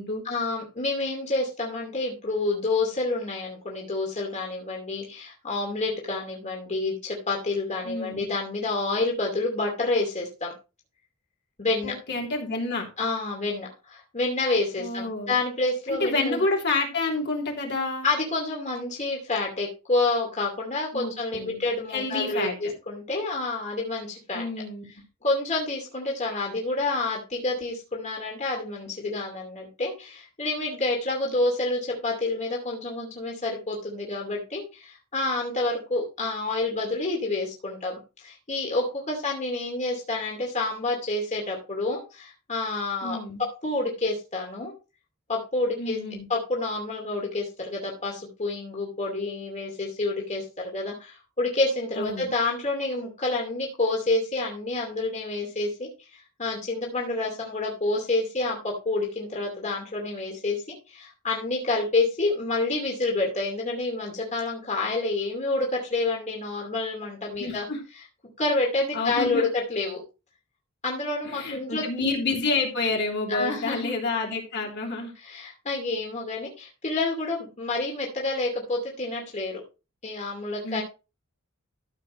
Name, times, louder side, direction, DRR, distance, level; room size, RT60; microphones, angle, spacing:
voice 1, 0.2-10.5 11.6-11.9 13.0-16.4 18.0-24.5 25.2-43.2 43.6-44.7 45.3-46.0 46.3-67.7 68.4-70.0 70.8-72.1 73.3-73.9 75.2-79.6 80.0-80.8, left 2 dB, 35° left, -1 dB, 2.6 m, -28 dB
voice 2, 7.8-8.2 11.8-12.8 14.8-15.3 15.9-18.1 20.9-21.6 21.9-22.7 24.3-24.8 43.0-43.4 45.8-46.3 51.9-52.3 67.4-67.8 68.9-69.4 71.2-75.1 80.6-80.8, left 3 dB, 55° left, -1 dB, 3.3 m, -29 dB
14.0 x 7.0 x 3.2 m, 0.30 s
head